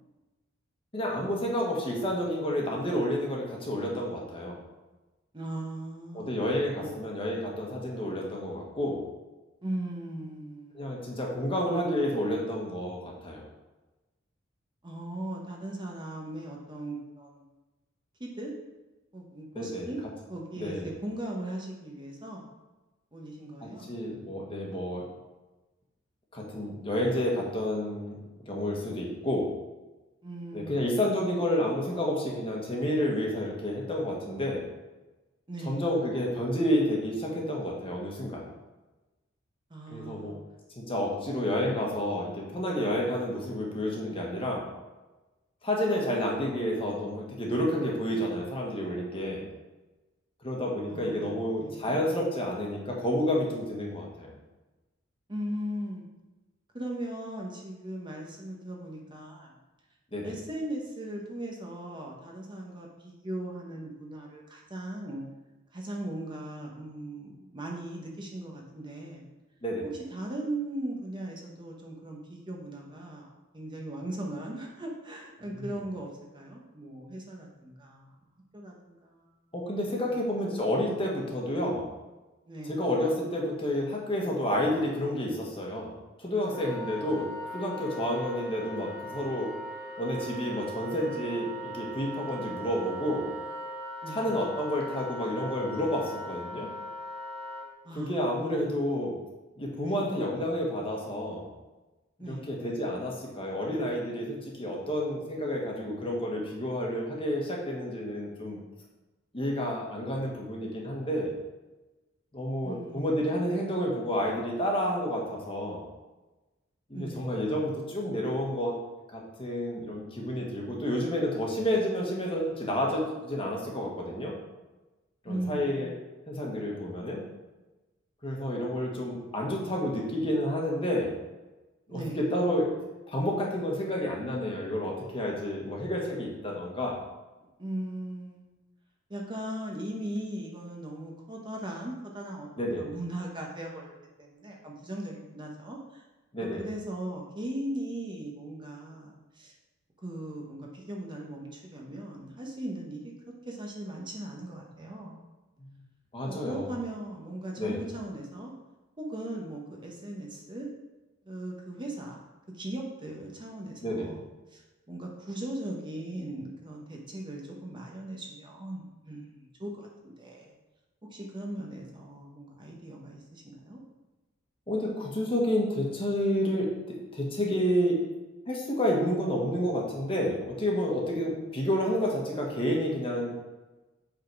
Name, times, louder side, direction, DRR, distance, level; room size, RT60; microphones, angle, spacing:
voice 1, 0.9-4.6 6.1-9.0 10.7-13.4 19.5-19.9 20.5-20.9 23.6-25.1 26.3-29.5 30.5-34.6 35.6-38.5 39.9-40.3 40.7-44.7 45.6-49.4 50.4-54.3 60.1-60.3 69.6-69.9 79.5-81.9 82.6-85.9 86.2-87.2 87.5-89.5 90.0-93.3 94.1-96.7 97.9-99.2 99.6-101.5 102.3-108.6 109.3-111.3 112.3-115.9 116.9-118.7 119.1-124.3 125.2-125.9 126.3-127.2 128.2-131.1 131.9-132.7 133.1-137.0 142.6-142.8 146.3-146.6 155.6-155.7 156.1-156.7 157.6-157.8 163.8-164.1 174.7-178.0 178.5-183.3, equal, 25° left, -1 dB, 1.4 m, -30 dB
voice 2, 5.3-6.9 9.6-10.9 14.8-17.4 18.2-18.5 19.1-20.0 20.3-22.4 23.1-23.9 30.2-31.0 35.5-35.9 39.7-40.4 50.9-52.1 55.3-56.1 56.7-59.6 60.2-65.2 65.7-69.3 70.1-78.1 78.5-79.3 80.1-80.2 82.5-82.7 94.0-94.3 97.8-98.6 99.8-100.0 102.2-102.5 112.6-113.3 116.9-117.3 125.3-125.9 131.9-132.2 137.6-138.5 139.1-143.9 144.2-146.0 146.4-149.5 150.0-153.0 153.5-155.2 156.3-158.5 159.0-160.7 161.3-162.2 162.5-164.2 164.5-170.5 171.0-173.8, right 1 dB, 25° right, -1 dB, 0.9 m, -38 dB
Wind instrument woodwind instrument, 86.4-97.7, equal, 5° left, 1.5 m, -39 dB
8.1 x 4.2 x 4.6 m, 1.1 s
head